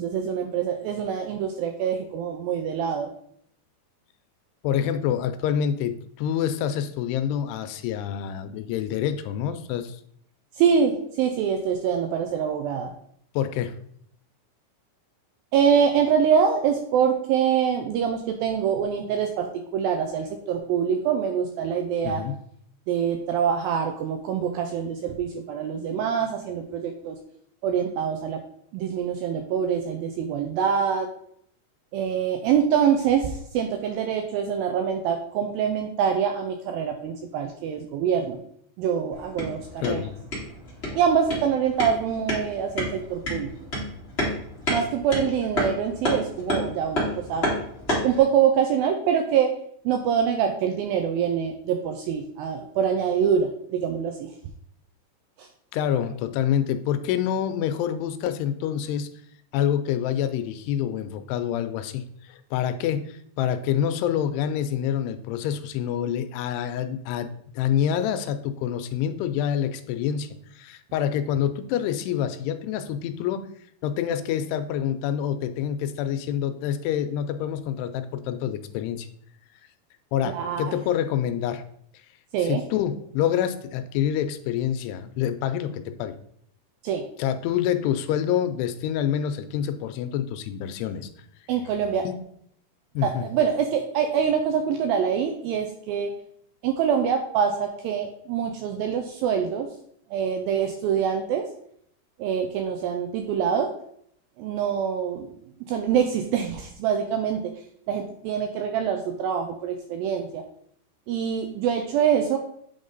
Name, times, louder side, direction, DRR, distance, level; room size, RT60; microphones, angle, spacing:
voice 1, 0.0-3.1 10.6-12.9 15.5-22.2 22.9-27.2 27.6-28.4 28.7-31.1 31.9-38.4 38.8-40.0 41.0-43.5 44.7-47.5 48.0-49.5 49.9-54.3 55.4-55.5 80.2-80.7 82.3-82.6 86.8-87.0 91.5-92.1 93.0-96.1 96.6-99.7 100.1-101.5 102.2-103.7 104.4-105.3 105.7-107.5 107.9-110.4 111.1-112.4, right 7 dB, 85° right, 5 dB, 2.1 m, -25 dB
voice 2, 4.6-10.0 13.4-13.8 22.0-22.3 39.8-40.1 55.7-59.1 59.5-70.3 70.6-73.5 73.8-79.1 80.1-81.6 82.4-86.1 87.2-91.1 92.0-92.1 93.0-93.3, left 9 dB, 85° left, 10 dB, 2.6 m, -27 dB
sound 1, 39.1-48.2, equal, 25° left, 1.5 m, -30 dB
8.4 x 3.7 x 3.9 m, 0.67 s
omnidirectional pair, 4.7 m